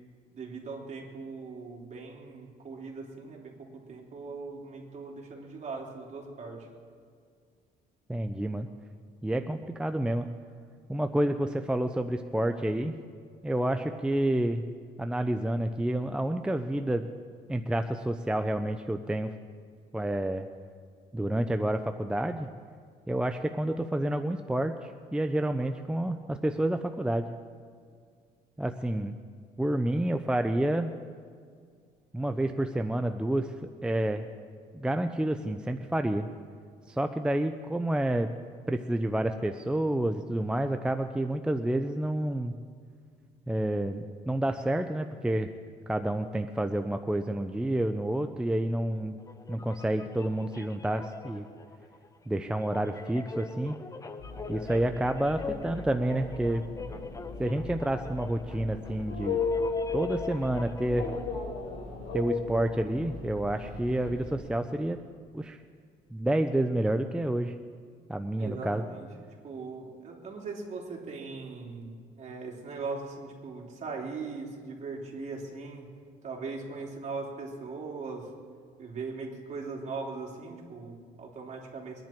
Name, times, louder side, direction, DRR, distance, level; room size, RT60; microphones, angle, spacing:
voice 1, 0.3-6.7 68.4-75.9 76.2-78.3 78.8-82.0, right 4 dB, 45° right, -1 dB, 3.6 m, -40 dB
voice 2, 8.1-8.7 9.2-10.3 10.9-12.9 13.4-14.6 15.0-17.1 17.5-19.3 19.9-20.5 21.1-22.5 23.1-27.3 28.6-29.2 29.6-30.9 32.1-34.2 34.7-36.3 36.9-38.3 38.7-42.5 43.5-45.5 45.9-49.2 49.5-51.5 52.3-53.8 54.5-56.6 57.4-59.4 59.9-61.1 62.1-65.0 65.3-65.6 66.1-67.5 68.1-68.8, right 1 dB, 5° right, 7 dB, 0.5 m, -29 dB
sound 1, 49.2-61.3, left 3 dB, 20° left, 0.8 m, -43 dB
sound 2, 54.2-64.3, left 4 dB, 80° left, 4.2 m, -36 dB
23.0 x 10.5 x 4.6 m, 2.1 s
cardioid pair, 110°, 17 cm